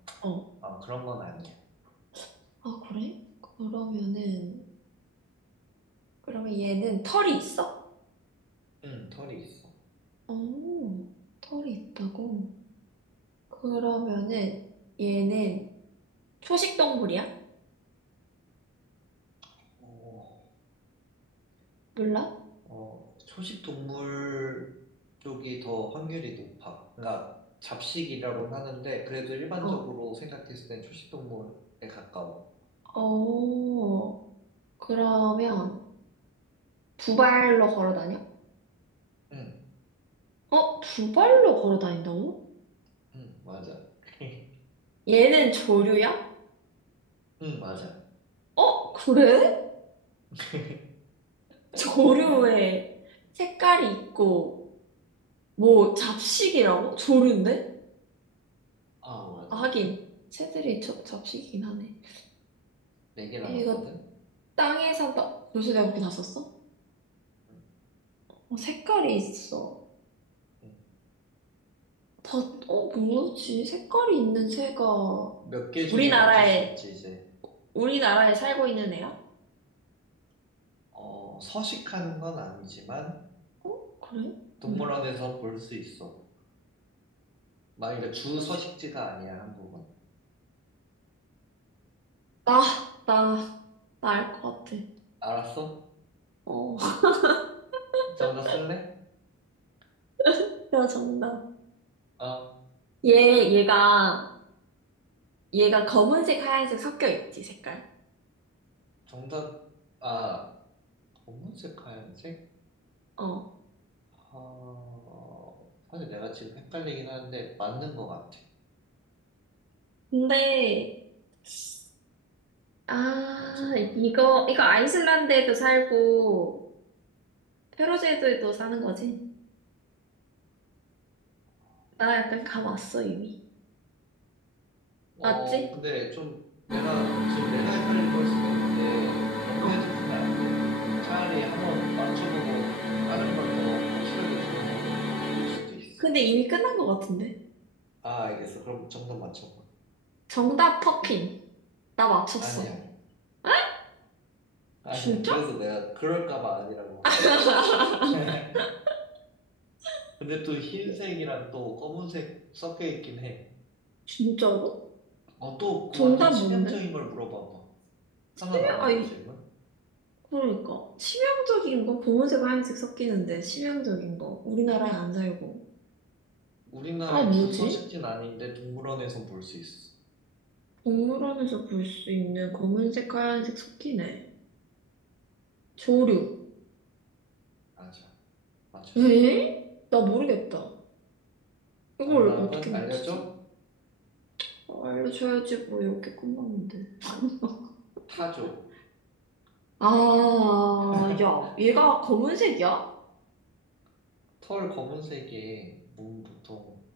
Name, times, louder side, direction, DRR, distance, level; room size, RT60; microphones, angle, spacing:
voice 1, 0.6-1.6 8.8-9.6 19.8-20.3 22.7-24.7 25.2-27.3 27.6-31.5 31.8-32.4 39.3-39.5 43.1-44.4 47.4-48.0 50.3-50.8 51.7-52.4 59.0-59.6 63.2-64.0 67.5-67.6 70.6-70.8 75.4-77.2 80.9-83.1 84.6-86.1 87.8-89.8 95.2-95.7 98.2-98.8 102.2-102.5 109.1-109.6 110.0-110.5 111.3-112.4 114.3-115.5 115.9-118.4 123.4-123.9 135.2-136.4 136.7-140.6 141.0-142.7 143.1-146.0 148.0-149.5 152.4-152.8 154.8-157.3 158.1-158.7 160.2-162.3 162.5-163.4 165.4-167.5 168.4-169.4 176.7-179.9 187.8-188.1 188.7-189.1 192.1-193.3 198.1-198.6 200.9-201.9 204.4-206.8, equal, 25° right, 3 dB, 0.8 m, -35 dB
voice 2, 2.6-3.1 3.6-4.6 6.3-7.7 10.3-11.0 11.5-12.5 13.6-14.6 15.0-15.7 16.4-17.3 22.0-22.3 29.6-29.8 32.9-34.1 34.9-35.8 37.0-38.2 40.5-42.3 45.1-46.2 48.6-49.5 51.8-52.8 53.4-54.5 55.6-57.6 59.5-60.0 60.3-62.1 63.5-63.8 64.6-65.3 65.5-66.4 68.5-69.8 72.2-75.3 75.9-76.7 77.7-79.1 83.6-83.8 84.1-84.3 84.7-84.8 92.5-93.5 94.0-94.8 96.5-97.4 97.9-98.6 100.2-101.4 103.0-104.2 105.5-107.8 113.2-113.4 120.1-120.9 121.5-121.8 122.9-126.6 127.8-129.2 132.0-133.3 135.2-135.7 139.6-139.8 146.0-147.3 150.3-151.3 152.0-152.5 153.4-153.7 154.9-155.4 157.0-158.9 159.8-160.0 164.1-164.7 166.0-166.8 168.5-169.1 170.3-175.5 177.1-177.8 180.9-184.2 185.8-186.3 189.0-189.5 189.9-190.7 192.0-192.8 194.7-197.5 199.8-202.8, right 5 dB, 55° right, 6 dB, 0.4 m, -24 dB
sound 1, 136.7-145.6, left 1 dB, 5° left, 1.0 m, -28 dB
5.7 x 5.5 x 3.0 m, 0.74 s
head